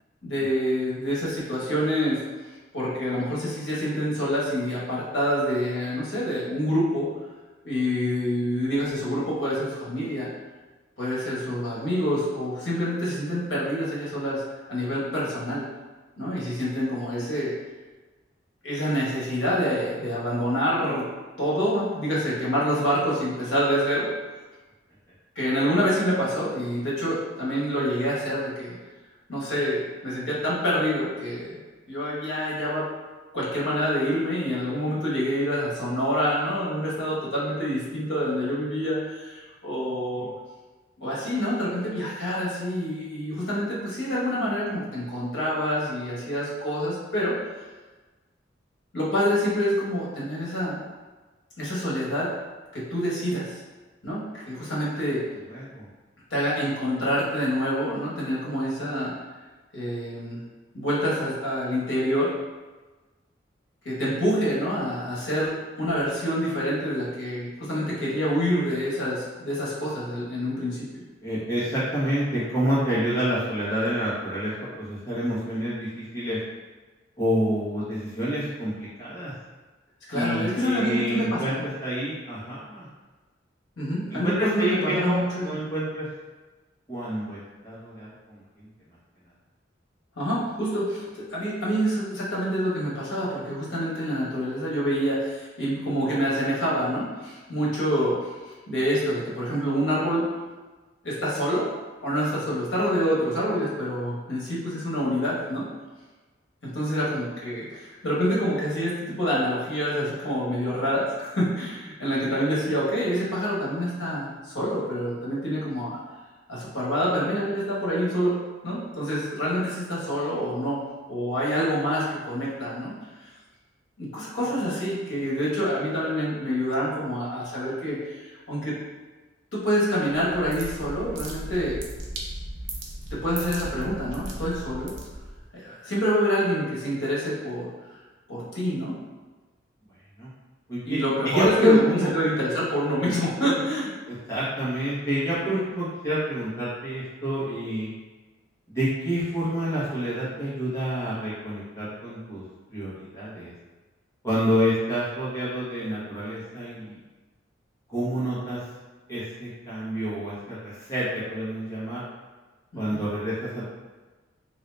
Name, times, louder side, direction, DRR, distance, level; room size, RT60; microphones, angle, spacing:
voice 1, 0.2-2.2 2.7-7.1 7.6-10.3 11.0-14.4 14.7-15.6 16.2-17.5 18.6-21.0 21.4-24.1 25.3-28.8 29.3-31.6 31.9-32.8 33.3-40.2 41.0-47.3 48.9-50.8 51.6-52.3 52.7-53.6 54.0-55.2 56.3-59.1 59.7-60.4 60.7-62.3 63.8-71.0 80.1-81.6 83.8-85.5 90.2-100.3 101.0-101.6 102.0-105.7 106.6-116.0 116.5-118.4 118.6-120.8 121.1-122.9 123.2-123.3 124.0-128.7 129.5-131.8 133.1-134.9 135.5-137.7 138.3-138.9 140.8-144.2 162.7-163.0, equal, 65° left, -6 dB, 1.2 m, -27 dB
voice 2, 55.5-55.8 71.2-76.4 77.2-79.3 80.1-82.9 84.1-86.1 86.9-88.7 124.4-124.5 140.2-140.3 140.7-141.0 141.2-142.1 144.1-147.9 148.7-152.4 152.7-153.5 154.2-157.0 157.9-158.6 159.1-162.0 162.7-163.7, equal, 15° left, -10 dB, 1.2 m, -28 dB
sound 1, 130.1-135.5, right 1 dB, 85° right, 0.6 m, -37 dB
2.8 x 2.7 x 3.3 m, 1.2 s
head